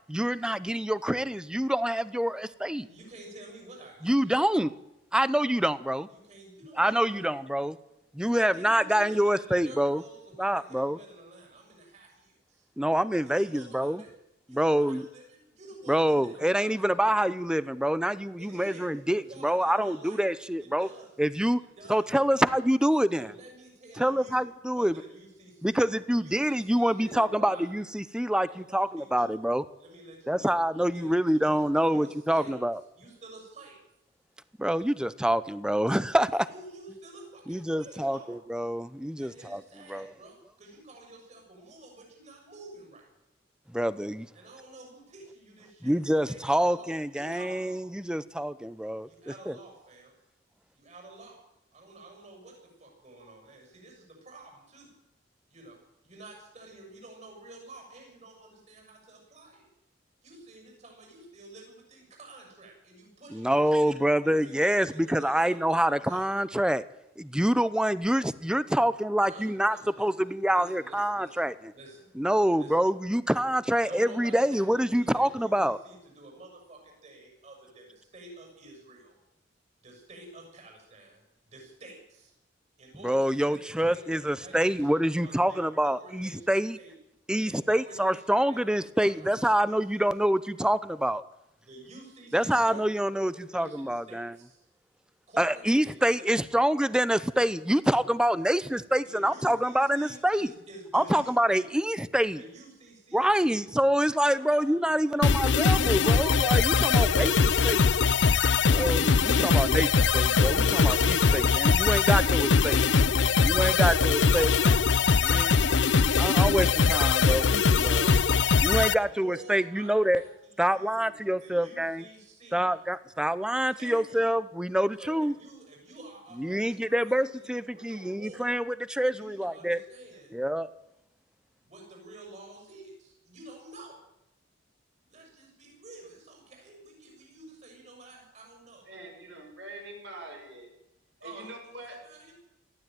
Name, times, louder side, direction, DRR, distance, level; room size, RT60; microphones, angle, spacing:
voice 1, 0.1-2.9 4.0-4.7 5.1-6.1 6.8-7.8 8.1-10.0 10.4-11.0 12.8-14.0 14.5-15.1 15.9-20.9 21.2-21.6 21.9-23.3 24.0-25.0 25.6-29.6 30.3-32.8 34.6-36.5 37.5-39.6 39.9-40.1 43.7-44.3 45.8-49.6 63.3-66.8 67.2-71.7 72.1-75.8 83.0-86.8 87.3-91.2 92.3-94.4 95.4-100.5 100.9-102.4 103.1-107.8 108.7-112.8 113.4-114.8 115.2-115.6 116.2-118.1 118.6-120.2 120.6-122.1 122.5-125.3 126.4-129.8 130.3-130.7, equal, 5° right, 16 dB, 0.7 m, -26 dB
voice 2, 2.6-4.2 6.1-7.2 8.2-12.7 13.2-14.1 14.5-17.2 18.4-20.2 20.6-21.1 21.8-22.1 23.2-24.4 24.7-27.8 28.3-29.3 29.8-32.6 33.0-33.8 36.3-38.4 39.2-43.0 44.3-47.8 49.1-50.1 50.7-51.4 51.7-52.5 52.8-54.9 55.5-59.7 60.2-63.9 64.2-66.2 66.5-66.6 69.3-70.1 70.5-72.1 72.5-72.8 73.9-79.2 79.8-81.2 81.5-82.3 82.8-86.9 87.3-90.1 91.6-94.6 95.3-96.0 99.1-101.7 102.3-105.7 106.8-108.1 111.3-114.8 115.6-116.2 117.9-121.1 121.4-122.8 123.8-124.2 125.0-128.5 129.2-130.3 131.6-134.0 135.0-138.9 141.2-142.3, right 2 dB, 40° right, 1 dB, 6.9 m, -49 dB
sound 1, 105.2-118.9, left 5 dB, 75° left, 0.6 m, -22 dB
voice 3, 138.9-140.7 141.2-142.0, right 1 dB, 70° right, 2 dB, 6.8 m, -44 dB
19.0 x 14.5 x 9.2 m, 0.87 s
head